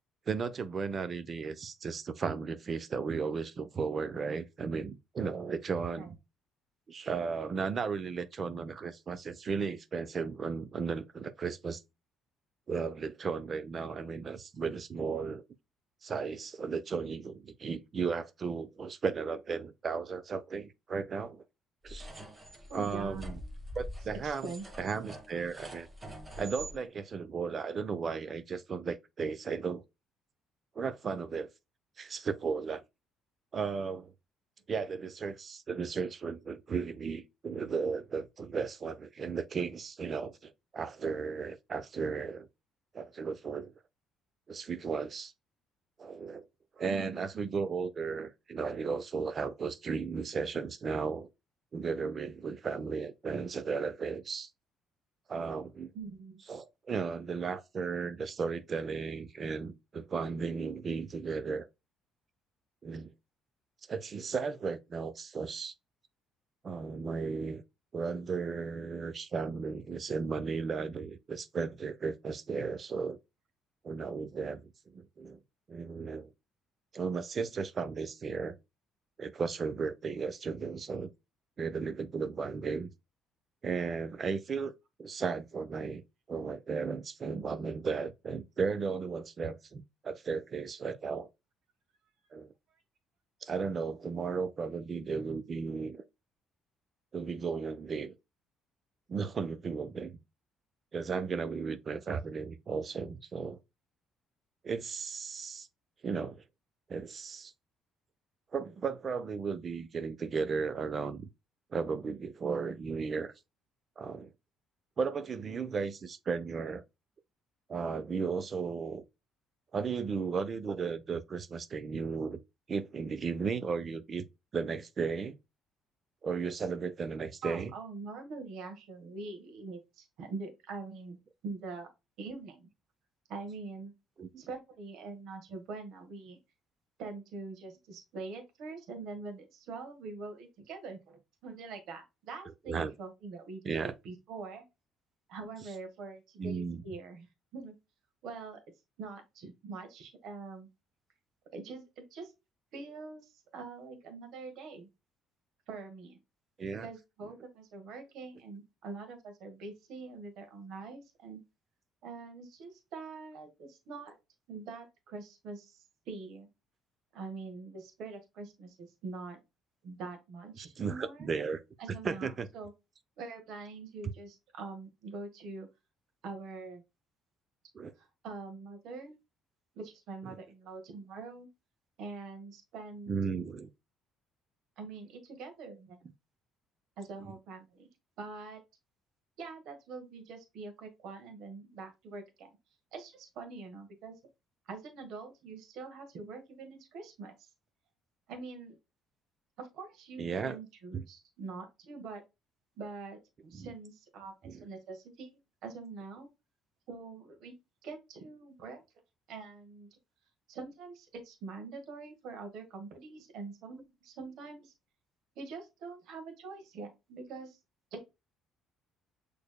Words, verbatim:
The Noche Buena really is just the family feast that we always look forward, right? I mean, you know, lechon. Uh, no, not really lechon on the Christmas. It's really expensive on, on the, on the Christmas uh, lechon right now. I mean, that's with a small size of lechon, you, you, you have to spend around ten thousand something right now. Yeah, Um, but the ham, explain. the ham is there. I mean, I don't like queso de bola. I don't know why. I just don't like the taste. I don't, I'm not fan of it. Queso de bola. Um, yeah, the desserts, the desserts would, would really be the, the the best one, and the cakes, you know, after after after the fourth, the sweet ones. And as we grow older, you know, we also have those dreaming sessions now together with, with family and friends and relatives. Um, you know, the laughter, the storytelling, and the bonding and being together. Mm. It's it's sad right now because uh, my brother's family is in Manila. They, they spent their Christmas there, so we're not with them. And uh, well, my sister's family is here. It was her birthday yesterday, so we had a little bit of bonding. And I feel sad for my for my parents, my mom and dad, and they're the only ones left at their place right now. Uh, I don't know. Tomorrow probably they will be they'll be going on date. The only thing of them because I'm gonna be with my family also. So it's you know it's prob- but probably we'll be getting together around probably before New Year. Um, what about you? Do you guys spend your uh do you also how do you do how do you do the, the Christmas thing? You eat in the evening or you eat the next day or you celebrate on the next Oh, day? oh, normally actually we eat, the, I mean, in the evening. I mean, especially in Noche Buena, we tend to just display it first, and then when it's twelve, we will eat together. Something like that. That's the Uh, usual thing that we do yeah. before. However, for today's Mm, year, well, it's not much. Um, it just it just feels uh, like another day for me yeah. because both of us are working and a lot of us are busy with their own lives, and and it's just that it's not that Christmassy. I mean, the spirit of Christmas is not that much anymore There. as of now. So we're planning to just um go to our uh, mother, which is my mother-in-law, tomorrow, and spend, Mm, I mean, eat together with them as a whole family. But yeah, that will be just be a quick one and then back to work again. It's just funny, you know, because as an adult, you still have to work even it's Christmas. I mean, of course, you yeah. can choose not to, but but since um, it's a necessity as of now, so we get to work, and sometimes it's mandatory for other companies, and some sometimes you just don't have a choice yet because it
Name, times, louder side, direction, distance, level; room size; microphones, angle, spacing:
voice 1, 0.3-6.2 6.9-11.8 12.7-15.4 16.0-21.4 21.8-22.1 22.7-23.4 23.8-24.5 24.8-25.9 26.4-29.8 30.8-31.5 32.0-32.8 33.5-34.1 34.7-42.5 42.9-43.7 44.5-45.3 46.0-46.4 46.8-51.3 51.7-54.5 55.3-55.9 56.5-61.7 62.8-63.1 63.9-65.7 66.6-67.6 67.9-73.2 73.8-75.4 75.7-76.3 76.9-78.6 79.2-81.1 81.6-82.9 83.6-84.7 85.0-86.0 86.3-91.3 92.3-92.5 93.4-96.0 97.1-98.2 99.1-100.2 100.9-103.6 104.6-105.7 106.0-106.4 106.9-107.5 108.5-111.3 111.7-113.3 114.0-114.3 115.0-116.8 117.7-119.0 119.7-122.4 122.7-124.2 124.5-125.4 126.2-127.7 134.2-134.4 142.7-142.9 143.6-143.9 146.4-146.8 156.6-156.9 170.8-171.6 172.0-172.5 177.7-177.9 183.1-183.7 200.2-200.6 200.9-201.0 203.5-203.7 204.4-204.7, right 5 dB, 40° right, 0.5 m, -35 dB
sound 1, 21.8-26.7, equal, 20° right, 1.1 m, -45 dB
voice 2, 22.7-23.4 24.1-24.9 46.8-47.2 55.9-56.4 127.4-131.9 132.2-132.7 133.3-133.9 134.4-136.4 137.0-144.6 145.3-147.3 147.5-147.7 148.2-148.6 149.0-150.7 151.5-152.3 152.7-154.9 155.7-156.2 156.8-161.4 162.0-164.2 164.5-166.5 167.1-169.4 169.8-171.3 171.8-172.7 173.2-175.7 176.2-176.8 178.0-179.2 179.7-181.5 182.0-183.2 184.8-186.0 187.0-187.9 188.2-188.6 189.4-192.5 192.9-194.2 194.7-197.5 198.3-198.8 199.6-202.2 202.8-205.3 205.6-206.3 206.9-207.5 207.8-208.8 209.3-210.0 210.5-214.7 215.3-217.6 217.9-218.0, right 4 dB, 75° right, 1.4 m, -44 dB
6.5 x 3.4 x 2.2 m
cardioid pair, 105°, 0 cm